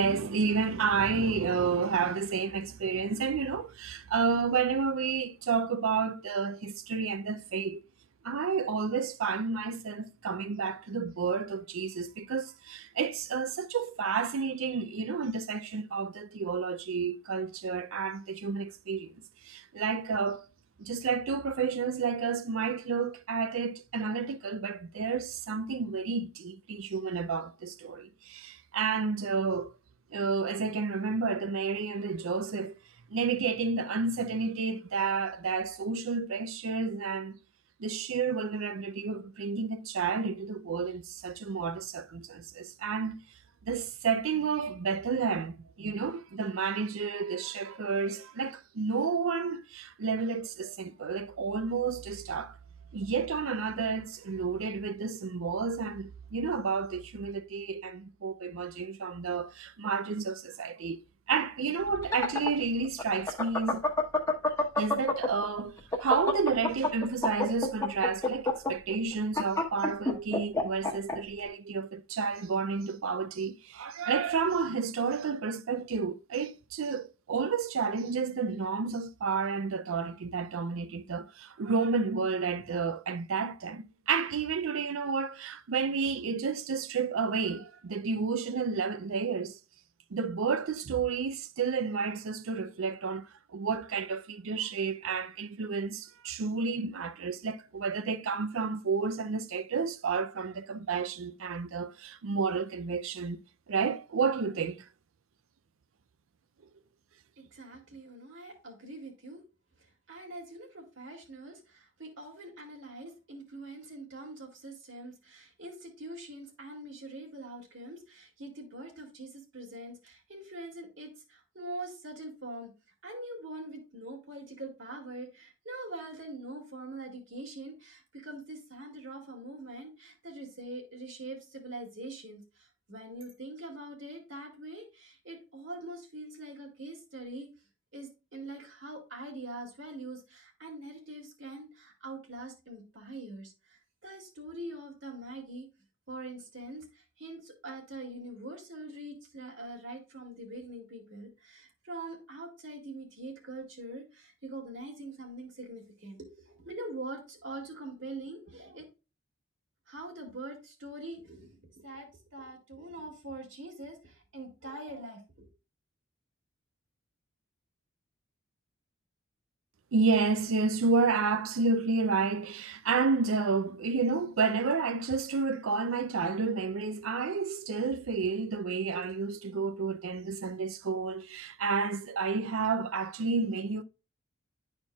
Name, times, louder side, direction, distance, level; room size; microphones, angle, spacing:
voice 1, 0.0-7.8 8.2-20.5 20.8-29.7 30.1-32.8 33.1-37.4 37.8-43.2 43.6-52.6 52.9-61.0 61.3-63.9 64.8-89.6 90.1-93.3 93.5-103.4 103.7-104.9 169.9-183.8, right 5 dB, 85° right, 0.5 m, -31 dB
sound 1, 61.9-65.5 65.8-71.2, left 2 dB, 15° left, 1.0 m, -28 dB
voice 2, 107.4-109.4 110.1-122.7 123.0-137.5 137.9-145.7 146.1-158.8 159.9-165.5, right 2 dB, 65° right, 2.2 m, -43 dB
11.5 x 4.4 x 2.3 m
head